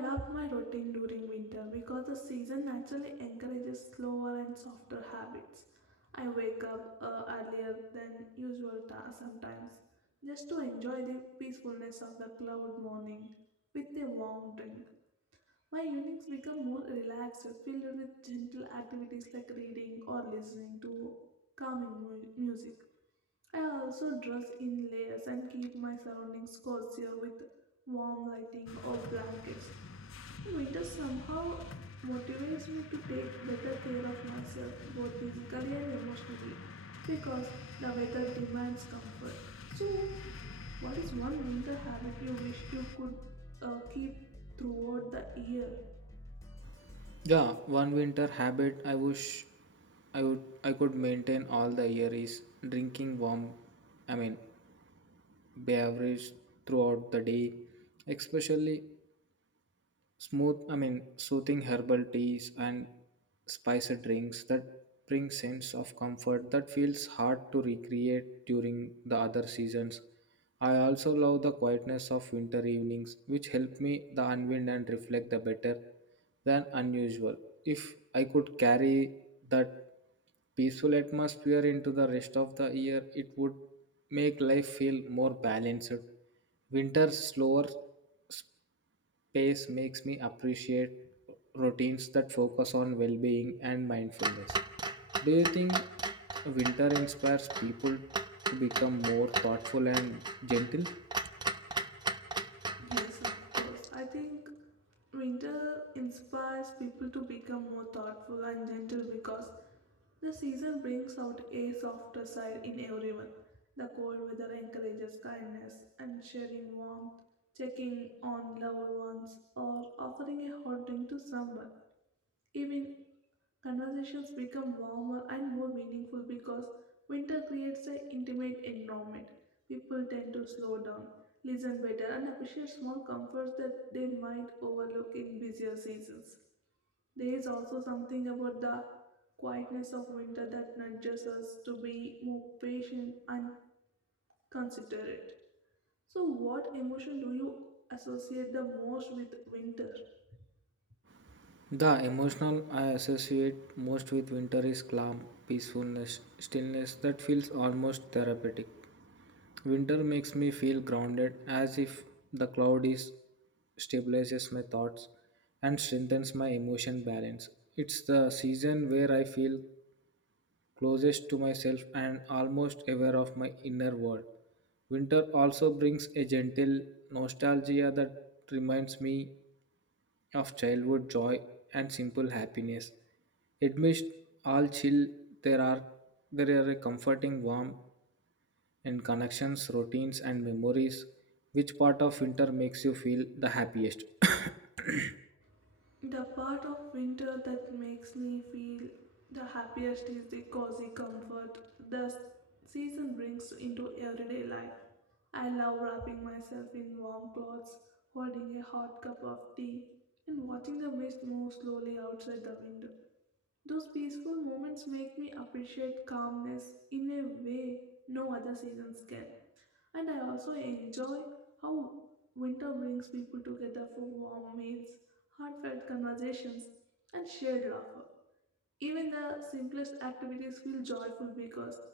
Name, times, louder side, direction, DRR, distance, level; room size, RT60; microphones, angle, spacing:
voice 1, 0.0-5.6 6.1-9.7 10.2-13.3 13.7-14.8 15.7-21.1 21.6-22.7 23.5-27.3 27.9-29.7 30.4-31.6 32.0-36.5 37.1-37.5 37.8-39.3 39.7-40.1 40.8-43.2 43.6-44.1 44.6-45.7 102.8-104.4 105.1-109.7 110.2-113.3 113.8-117.1 117.6-121.7 122.5-122.9 123.6-126.7 127.1-129.2 129.7-131.1 131.4-136.3 137.2-138.8 139.4-143.5 144.5-145.2 146.1-147.5 147.9-150.0 196.0-198.9 199.3-201.5 201.8-202.2 202.7-204.7 205.3-207.7 208.1-209.8 210.3-212.9 213.7-217.8 218.1-219.3 219.6-219.7 219.9-221.3 221.6-221.9 222.4-224.8 225.3-226.7 227.1-228.1 228.8-231.8, right 2 dB, 75° right, 2 dB, 3.8 m, -39 dB
sound 1, 28.7-43.0, left 4 dB, 85° left, 1.0 m, -47 dB
sound 2, 39.9-47.6, left 1 dB, 15° left, 3.3 m, -50 dB
voice 2, 47.2-49.4 50.1-53.6 54.1-54.4 55.6-56.3 56.7-57.5 58.1-58.8 60.3-62.9 63.5-64.6 65.1-70.0 70.6-75.8 76.5-77.4 77.7-79.1 79.4-79.7 80.6-83.5 84.1-86.0 86.7-87.7 88.3-88.4 89.3-90.9 91.5-94.6 95.2-95.8 96.4-98.0 98.5-100.9 151.7-158.7 159.6-162.0 162.3-163.1 163.8-165.1 165.6-167.5 167.8-169.6 170.8-174.2 174.9-176.8 177.1-178.1 178.5-179.3 180.3-181.4 181.7-182.9 183.6-184.0 184.4-185.1 185.4-185.8 186.3-187.7 188.8-191.0 191.5-194.0 194.2-194.5 194.8-195.1, right 2 dB, 60° right, 12 dB, 1.0 m, -31 dB
Clock, 94.2-103.8, right 3 dB, 20° right, 0.9 m, -36 dB
29.5 x 18.0 x 6.3 m, 0.83 s
head